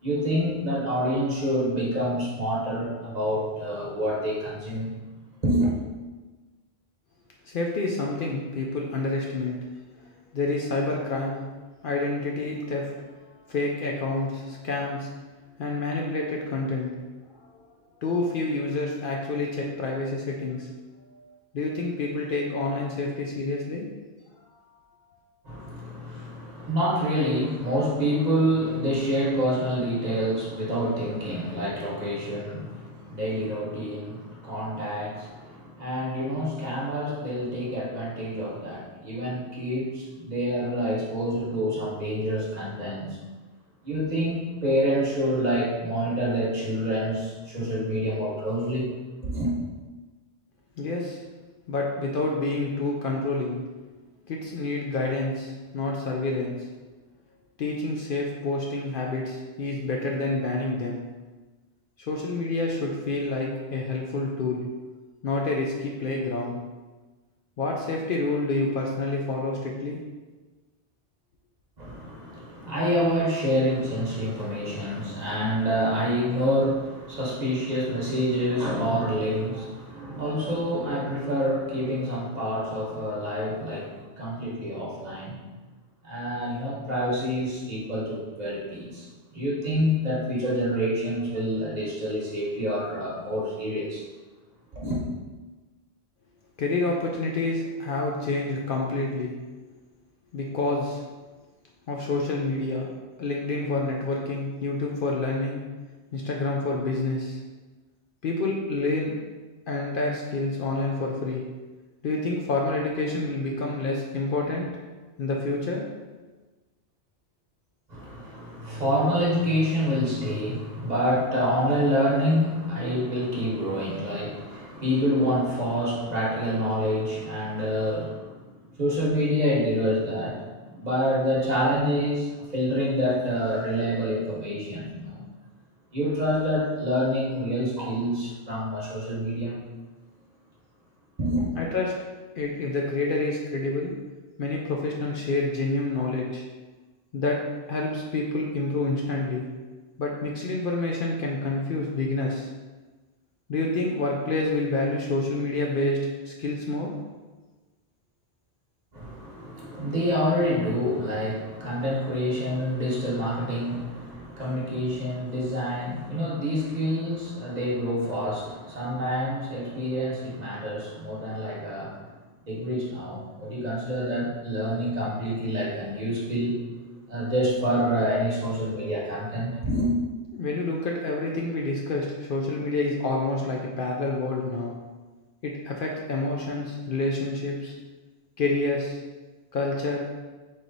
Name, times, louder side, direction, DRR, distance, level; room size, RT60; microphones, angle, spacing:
voice 1, 0.0-4.9 5.4-5.7 25.4-43.2 43.8-48.9 49.2-49.5 71.8-85.4 86.0-89.1 89.3-94.0 94.7-95.0 117.9-135.2 135.9-139.6 141.2-141.5 158.9-172.0 172.4-176.6 177.1-179.9, equal, 40° right, -5 dB, 1.1 m, -27 dB
voice 2, 7.5-9.7 10.3-11.5 11.8-13.2 13.5-15.1 15.6-17.0 17.3-20.7 21.1-21.2 21.5-23.9 24.4-24.5 25.1-25.2 50.8-51.2 51.7-53.6 54.3-56.7 57.6-61.0 62.1-64.7 65.2-66.6 67.6-70.0 96.6-99.4 100.3-101.0 101.9-102.9 103.2-105.6 106.1-107.4 108.2-109.2 109.7-111.4 112.0-114.7 115.2-115.9 141.6-142.0 142.4-143.9 144.4-146.4 147.1-149.5 150.0-152.5 153.5-157.0 180.3-184.7 185.4-187.7 188.4-189.0 189.5-190.1, left 2 dB, 60° left, -1 dB, 0.7 m, -28 dB
4.1 x 3.1 x 3.9 m, 1.3 s
omnidirectional pair, 1.1 m